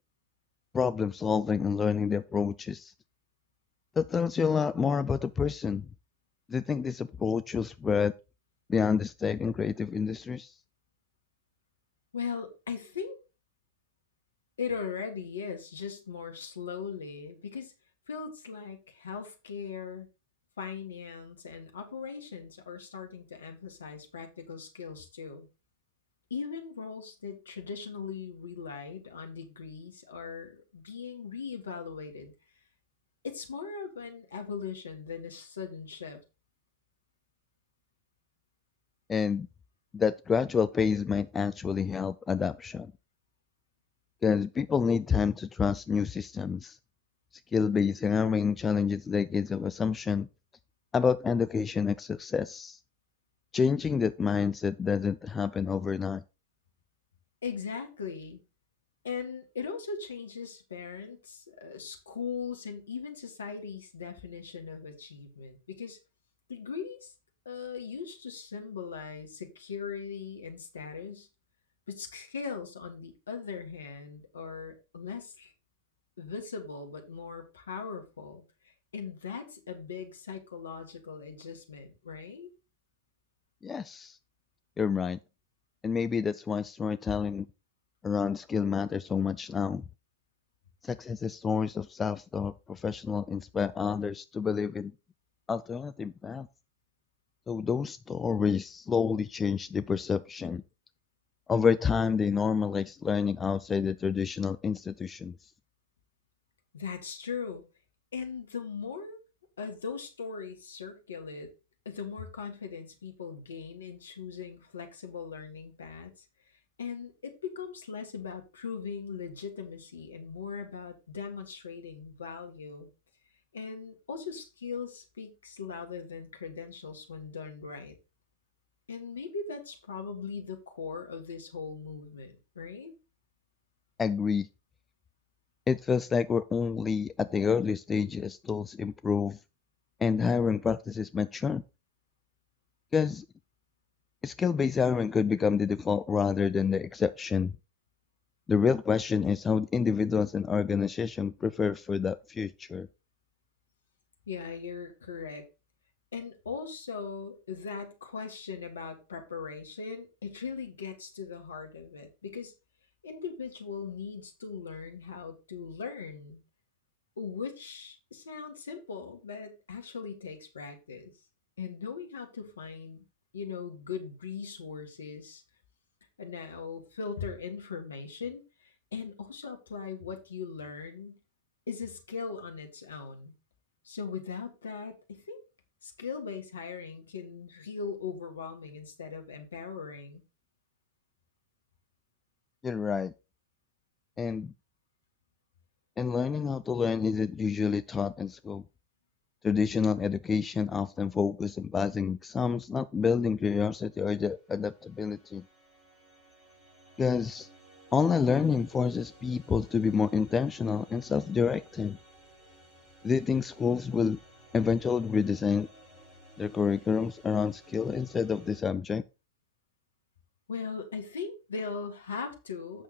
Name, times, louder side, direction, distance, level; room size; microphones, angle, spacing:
voice 1, 0.7-2.9 4.0-5.9 6.5-8.1 8.7-10.5 39.1-39.5 39.9-42.9 44.2-46.8 47.5-50.3 50.9-52.8 53.5-56.2 83.6-84.2 84.8-85.2 85.8-87.5 88.0-89.8 90.8-94.9 95.5-96.5 97.5-100.6 101.5-105.3 134.0-134.5 135.7-139.4 140.0-141.6 142.9-143.2 144.2-147.5 148.5-152.9 192.6-193.1 194.2-194.5 196.0-198.6 199.4-205.4 207.0-207.5 207.9-212.0 213.0-214.2 214.5-215.7 216.4-219.0, left 6 dB, 20° left, 0.3 m, -28 dB
voice 2, 12.1-13.2 14.6-17.7 18.1-20.1 20.6-25.5 26.3-32.3 33.2-36.2 57.4-58.4 59.0-66.0 66.5-67.1 67.5-71.3 71.9-75.5 76.2-82.5 106.7-107.7 108.1-109.2 109.6-111.5 111.9-116.3 116.8-122.9 123.5-127.9 128.9-132.9 154.3-155.5 156.1-162.5 163.0-166.4 167.2-171.1 171.6-173.0 173.3-175.4 176.2-181.2 181.7-183.3 183.8-185.4 185.8-190.2 220.5-222.8, left 6 dB, 65° left, 1.8 m, -39 dB
sound 1, 204.2-218.6, right 1 dB, 15° right, 4.8 m, -56 dB
7.9 x 6.4 x 4.1 m
figure-of-eight pair, 90°, 0 cm